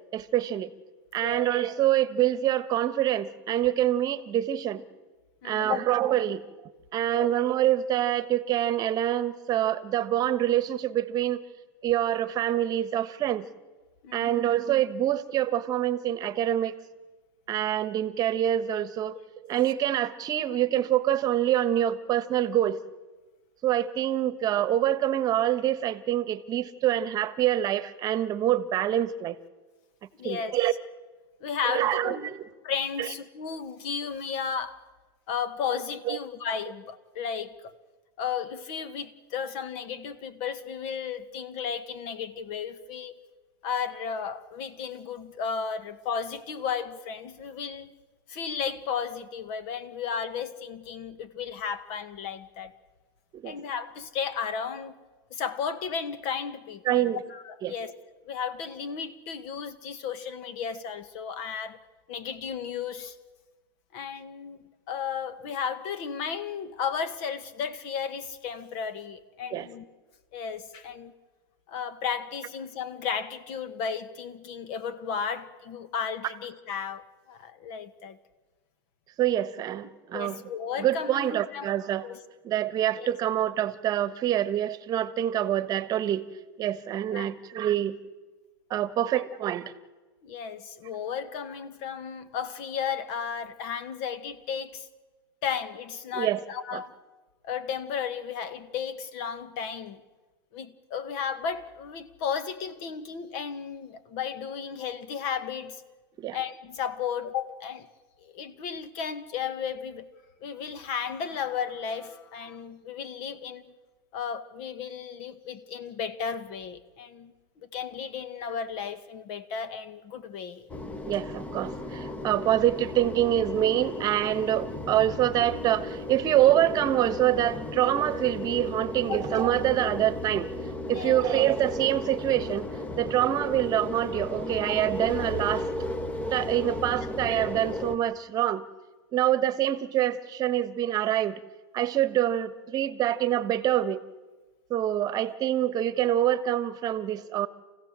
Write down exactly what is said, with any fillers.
especially, and also it builds your confidence and you can make decision uh, properly. And one more is that you can enhance uh, the bond relationship between your families or friends, and also it boosts your performance in academics and in careers also, and you can achieve, you can focus only on your personal goals. So I think uh, overcoming all this, I think it leads to an happier life and more balanced life actually. Yes, we have to meet friends who give me a, a positive vibe. Like, uh, if we with uh, some negative peoples, we will think like in negative way. If we are uh, within good uh, positive vibe friends, we will feel like positive vibe, and we are always thinking it will happen like that. Yes, And we have to stay around supportive and kind people. kind, yes. Yes, we have to limit to use the social medias also, our negative news, and uh, we have to remind ourselves that fear is temporary. Yes, And yes, and uh, practicing some gratitude by thinking about what you already have, uh, like that. so yes, uh, uh, Yes, good point overcoming of some, yours, uh, yes, that we have to yes. come out of the fear. We have to not think about that only. Yes, and actually, a perfect point. Yes, overcoming from a fear or anxiety takes time. It's not Yes, of uh, course. uh, temporary. We ha- it takes long time. With uh, we have, but with positive thinking and by doing healthy habits Yeah. and support, and it will can uh, we, we we will handle our life, and we will live in uh, we will live with in better way, and we can lead in our life in better and good way. Yes, of course. Uh, positive thinking is main, and also that uh, if you overcome also that traumas will be haunting you some other the other time. If you face the same situation, the trauma will uh, haunt you. Okay, I had done a last ti- in the past. I have done so much wrong. Now the same situation is been arrived. I should uh, treat that in a better way. So I think you can overcome from this. Uh,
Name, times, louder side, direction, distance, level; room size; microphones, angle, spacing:
voice 1, 0.1-0.7 1.1-4.8 5.4-6.4 6.9-11.4 11.8-13.5 14.1-16.7 17.5-19.2 19.4-22.8 23.6-29.4 30.2-30.7 31.7-32.5 33.0-33.1 36.0-36.2 53.3-53.6 56.8-57.2 57.6-57.7 69.5-69.7 79.2-80.4 80.8-82.0 82.4-86.3 86.6-88.0 88.7-89.7 96.1-96.4 96.7-96.8 106.2-106.4 121.1-130.5 130.9-135.6 136.3-138.7 139.1-141.4 141.7-144.0 144.7-147.5, right 12 dB, 30° right, 1.3 m, -26 dB
voice 2, 1.2-1.5 5.4-5.8 7.1-7.4 14.0-14.3 30.2-30.5 31.4-32.3 32.6-34.8 35.3-37.7 38.2-43.1 43.6-47.9 48.3-52.7 53.4-54.9 55.3-57.9 58.3-61.8 62.1-63.2 63.9-64.6 64.9-69.9 70.3-71.1 71.7-78.2 80.1-81.7 82.0-82.2 83.0-83.1 87.1-87.3 90.2-94.9 95.4-96.9 97.4-100.0 100.5-105.8 106.3-107.9 108.2-110.0 110.4-113.6 114.1-117.3 117.6-120.7 127.8-127.9 129.1-129.2 130.9-131.2, left 7 dB, 50° left, 1.7 m, -34 dB
sound 1, 120.7-138.0, left 1 dB, 10° left, 1.1 m, -35 dB
28.5 x 16.0 x 7.5 m
supercardioid pair, 130°, 12 cm